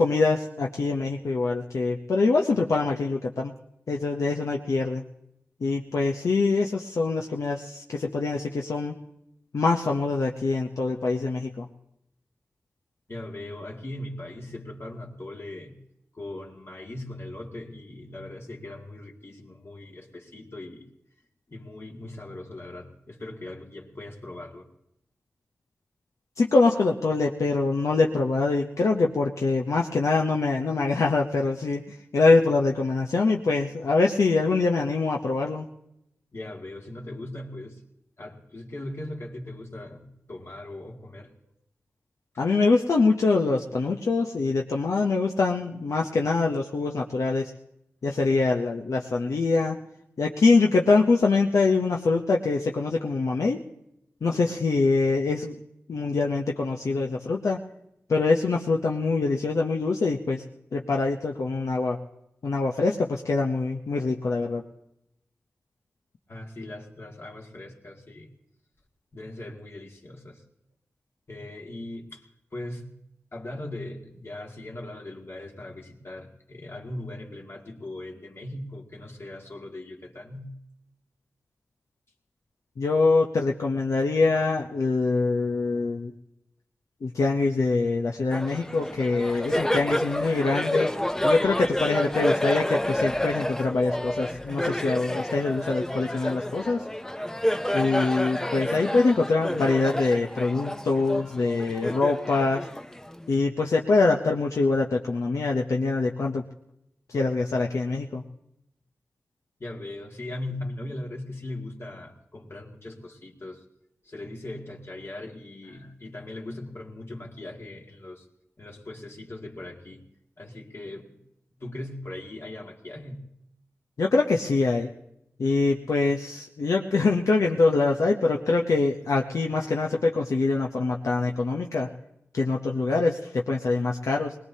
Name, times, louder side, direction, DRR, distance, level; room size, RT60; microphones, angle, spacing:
voice 1, 0.0-3.5 3.9-5.0 5.6-8.9 9.5-11.7 26.4-35.7 42.4-47.5 48.0-49.8 50.2-53.6 54.2-55.6 55.9-57.6 58.1-60.4 60.7-62.0 62.4-64.6 82.8-86.1 87.0-90.9 91.2-96.8 97.7-102.7 103.3-106.4 107.1-108.2 124.0-124.9 125.4-131.9 132.3-134.3, left 3 dB, 85° left, 1 dB, 0.8 m, -24 dB
voice 2, 13.1-15.8 16.1-20.9 21.5-24.7 36.3-37.8 38.2-41.3 66.3-68.3 69.1-70.4 71.3-72.2 72.5-72.9 73.3-80.5 109.6-113.6 114.0-118.3 118.6-120.1 120.4-121.2 121.6-123.2, left 1 dB, 55° left, 1 dB, 2.1 m, -39 dB
Laughter, 88.3-103.3, left 1 dB, 10° left, 0.5 m, -29 dB
20.5 x 19.5 x 2.8 m, 0.81 s
cardioid pair, 45°, 5 cm